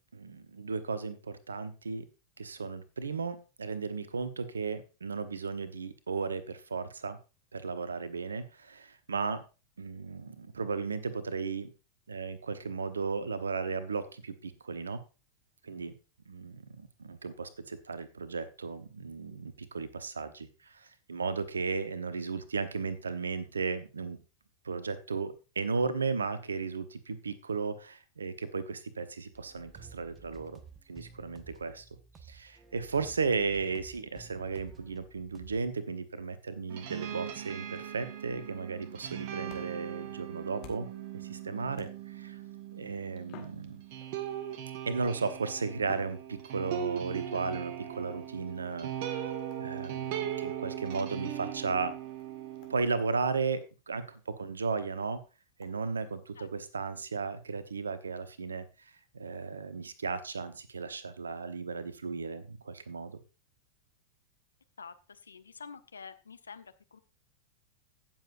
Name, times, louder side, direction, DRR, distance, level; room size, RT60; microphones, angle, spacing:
voice 1, 0.1-2.0 2.4-7.2 7.5-9.4 9.8-11.7 12.1-15.0 15.6-15.9 16.3-24.2 24.6-30.6 30.9-31.8 32.2-40.9 41.1-42.4 42.7-43.8 44.9-49.2 49.6-51.9 52.7-55.2 55.6-63.2, right 4 dB, 75° right, 13 dB, 1.0 m, -35 dB
sound 1, 29.3-35.7, right 5 dB, 20° right, 1.3 m, -53 dB
sound 2, 36.7-52.7, right 10 dB, 50° right, 1.2 m, -39 dB
sound 3, 39.5-41.1 41.7-42.3 43.2-44.3 45.2-45.3 45.8-46.9 47.3-48.1 49.5-49.8 50.9-51.1 51.7-51.8 52.2-52.3 52.6-52.8 53.1-53.2 53.6-53.7 54.1-54.2 54.6-54.7 55.6-55.7, left 8 dB, 45° left, 2.0 m, -53 dB
voice 2, 64.8-67.0, left 5 dB, 75° left, 12 dB, 0.7 m, -48 dB
16.5 x 7.2 x 2.6 m, 0.30 s
figure-of-eight pair, 90°, 0 cm